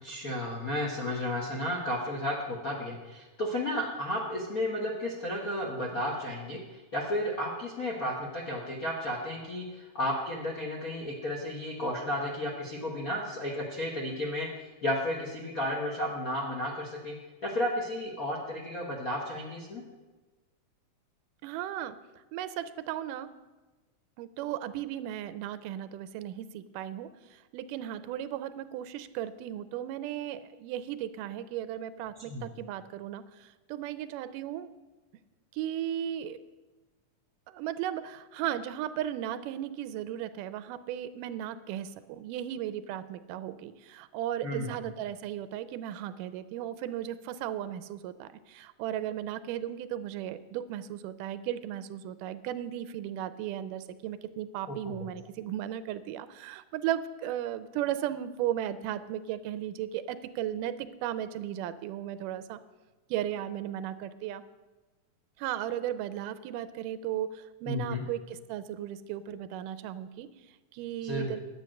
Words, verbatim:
अच्छा, मैं समझ रहा हूँ, ऐसा ना काफ़ियों के साथ होता भी है। तो फिर ना आप इसमें मतलब किस तरह का बदलाव चाहेंगे? या फिर आपकी इसमें प्राथमिकता क्या होती है? क्या आप चाहते हैं कि आपके अंदर कहीं न कहीं एक तरह से ये कौशल आ जाए कि आप किसी को भी ना स एक अच्छे तरीके में या फिर किसी भी कारणवश आप ना मना कर सकें? या फिर आप किसी और तरीके का बदलाव चाहेंगे इसमें? हाँ, मैं सच बताऊँ ना, तो अभी भी मैं ना कहना तो वैसे नहीं सीख पाई हूँ। लेकिन हाँ, थोड़ी बहुत मैं कोशिश करती हूँ। तो मैंने यही देखा है कि अगर मैं प्राथमिकता की बात करूँ ना, तो मैं ये चाहती हूँ कि अ, मतलब हाँ, जहाँ पर ना कहने की ज़रूरत है, वहाँ पे मैं ना कह सकूँ, यही मेरी प्राथमिकता होगी। और हुँ। ज़्यादातर ऐसा ही होता है कि मैं हाँ कह देती हूँ और फिर मुझे फँसा हुआ महसूस होता है। और अगर मैं ना कह दूँगी तो मुझे दुःख महसूस होता है, गिल्ट महसूस होता है, गंदी फीलिंग आती है अंदर से कि मैं कितनी पापी हूँ, मैंने ओहो! किसी को मना कर दिया। मतलब अ, थोड़ा-सा वो मैं आध्यात्मिक या कह लीजिए कि एथिकल नैतिकता में चली जाती हूँ मैं थोड़ा-सा, कि अरे यार! मैंने मना कर दिया। हाँ, और अगर बदलाव की बात करें तो मैं हुँ, ना आपको एक हुँ। किस्सा ज़रूर इसके ऊपर बताना चाहूँगी कि गर ज़रूर।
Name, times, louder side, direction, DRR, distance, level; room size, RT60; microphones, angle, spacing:
voice 1, 0.0-6.6 6.9-17.1 17.4-19.8 32.3-32.4 44.4-44.6 54.8-54.9 67.7-68.0 71.0-71.3, left 1 dB, 60° left, -1 dB, 0.9 m, -33 dB
voice 2, 21.4-22.0 22.3-23.3 24.2-34.7 35.5-36.4 37.5-62.6 63.1-64.4 65.4-71.4, right 11 dB, 90° right, 13 dB, 2.2 m, -36 dB
10.5 x 8.3 x 6.4 m, 1.2 s
omnidirectional pair, 3.6 m